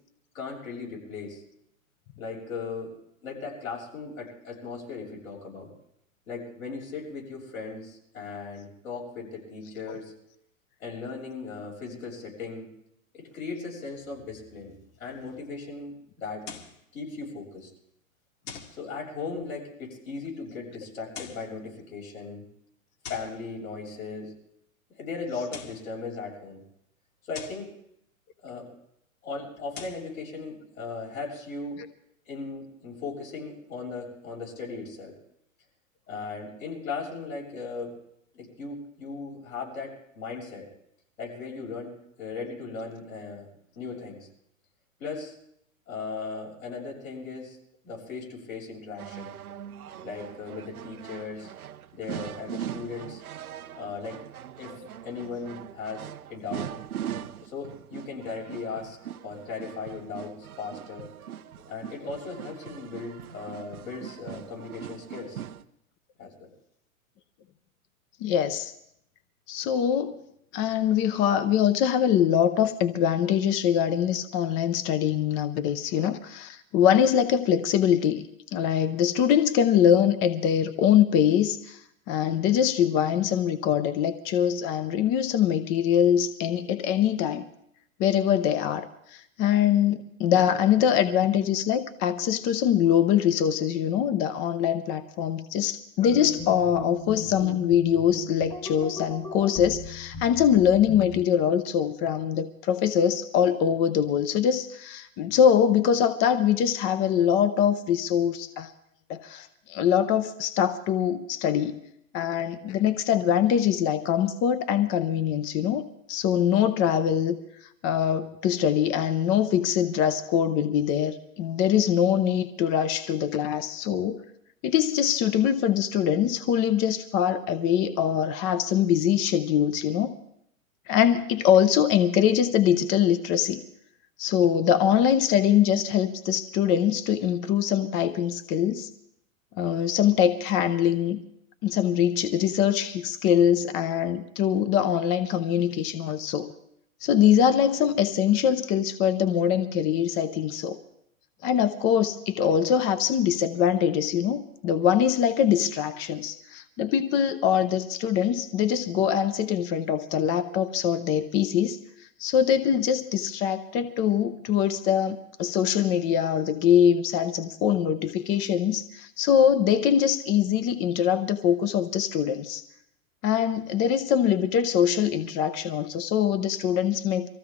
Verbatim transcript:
can't really replace. Like uh, like that classroom at- atmosphere, if you talk about, like when you sit with your friends and talk with the teachers and learning uh, physical setting, it creates a sense of discipline and motivation that keeps you focused. So at home, like it's easy to get distracted by notification, family noises. There is a lot of disturbance at home. So I think uh, on offline education uh, helps you in, in focusing on the on the study itself. And in classroom, like uh, like you you have that mindset, like where you run uh, ready to learn uh, new things. Plus, uh, another thing is the face-to-face interaction, like uh, with the teachers, there and the students. Uh, like if anyone has a doubt, so you can directly ask or clarify your doubts faster, and it also helps you to build uh, builds uh, communication skills as well. Yes. So, and we ha- we also have a lot of advantages regarding this online studying nowadays, you know. One is like a flexibility, like the students can learn at their own pace and they just rewind some recorded lectures and review some materials any at any time wherever they are. And the another advantage is like access to some global resources, you know, the online platforms just they just uh, offer some videos, lectures and courses and some learning material also from the professors all over the world. So just so because of that we just have a lot of resource and a lot of stuff to study. And the next advantage is like comfort and convenience, you know, so no travel uh, to study and no fixed dress code will be there. There is no need to rush to the class, so it is just suitable for the students who live just far away or have some busy schedules, you know. And it also encourages the digital literacy. So the online studying just helps the students to improve some typing skills, uh, some tech handling, some reach, research skills, and through the online communication also. So these are like some essential skills for the modern careers, I think so. And of course, it also have some disadvantages, you know. The one is like a distractions. The people or the students, they just go and sit in front of the laptops or their P Cs. So they will just distracted to towards the social media or the games and some phone notifications. So they can just easily interrupt the focus of the students. And there is some limited social interaction also. So the students may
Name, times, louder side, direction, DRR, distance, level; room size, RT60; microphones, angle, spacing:
voice 1, 0.3-1.4 2.2-2.9 3.2-5.7 6.3-10.1 10.8-12.7 13.1-16.4 16.9-17.7 18.7-22.4 23.1-24.3 25.0-26.6 27.2-27.7 28.4-28.7 29.2-31.8 32.3-35.1 36.1-37.9 38.3-40.7 41.2-43.5 43.8-44.3 45.0-45.3 45.9-47.6 47.8-49.3 50.0-51.5 51.9-53.2 53.7-54.2 54.6-54.8 55.0-56.7 57.5-59.0 59.2-61.1 61.7-65.4 66.2-66.5, left 4 dB, 75° left, -2 dB, 7.3 m, -37 dB
sound 1, 16.4-16.8 18.5-18.8 21.0-21.5 23.0-23.4 25.3-25.9 27.3-27.7 29.6-30.1, left 7 dB, 55° left, 2.4 m, -42 dB
sound 2, 49.0-65.6, right 10 dB, 90° right, 0.9 m, -40 dB
voice 2, 68.2-68.7 69.5-70.2 70.5-78.3 78.5-81.8 82.1-87.5 88.0-108.7 109.1-111.8 112.1-117.4 117.8-124.2 124.6-130.1 130.9-133.6 134.2-138.9 139.6-141.2 141.6-146.5 147.0-150.8 151.4-172.6 173.2-177.3, left 9 dB, 30° left, 11 dB, 0.6 m, -23 dB
sound 3, 96.0-101.2, left 3 dB, 10° left, 1.2 m, -38 dB
23.5 x 15.0 x 3.6 m, 0.75 s
hypercardioid pair, 120°, 42 cm